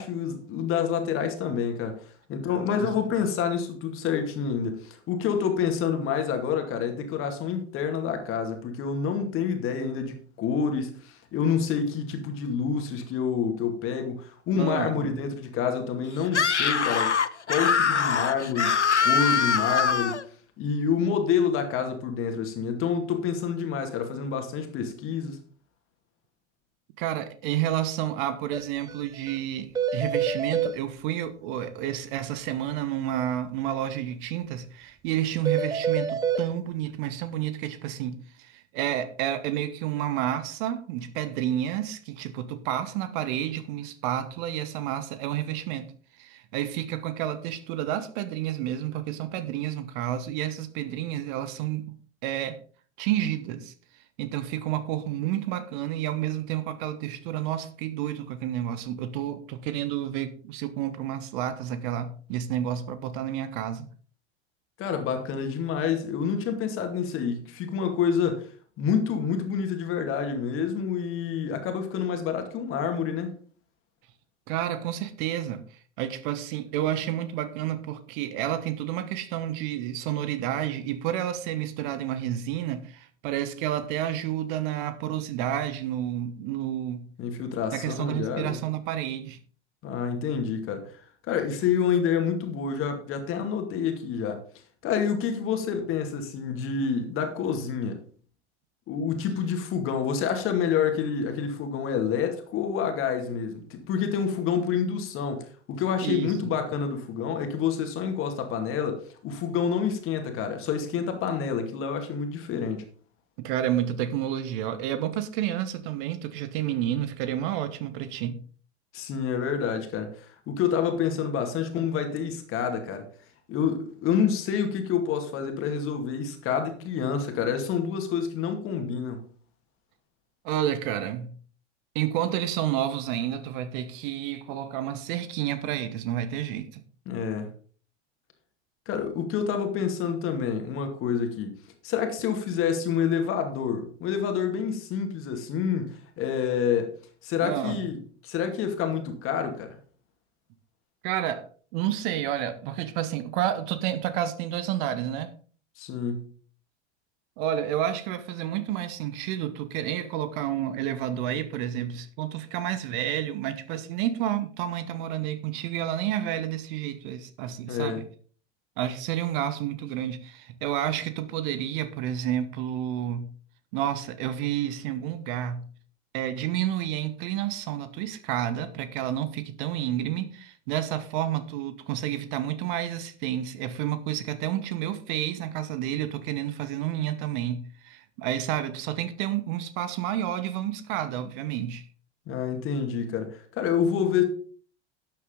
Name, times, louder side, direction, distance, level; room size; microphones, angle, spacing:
voice 1, 0.0-2.0 2.3-17.2 17.5-20.2 20.6-25.4 64.8-68.5 68.8-73.3 87.2-88.6 89.8-90.9 91.3-94.4 94.8-98.0 98.9-112.8 118.9-123.1 123.5-129.2 137.1-137.5 138.9-141.5 141.8-146.9 147.2-148.0 148.2-149.8 155.8-156.3 167.7-168.0 192.3-194.4, left 7 dB, 40° left, 2.3 m, -28 dB
voice 2, 14.6-15.2 27.0-45.9 46.2-51.9 52.2-52.6 53.0-53.7 54.2-63.9 74.5-75.6 76.0-87.1 87.7-89.4 106.0-106.6 113.4-118.4 130.4-131.3 131.9-136.8 147.4-147.9 151.0-151.5 151.7-155.3 157.4-168.1 168.8-173.3 173.7-175.6 176.1-191.9, right 11 dB, 50° right, 1.1 m, -30 dB
Screaming, 16.3-20.2, left 6 dB, 90° left, 0.5 m, -23 dB
sound 1, 28.5-28.6 28.9-29.0 29.3-29.4 29.8-30.7 35.5-36.4, right 7 dB, 10° right, 0.4 m, -26 dB
12.0 x 8.2 x 3.8 m
figure-of-eight pair, 80°, 34 cm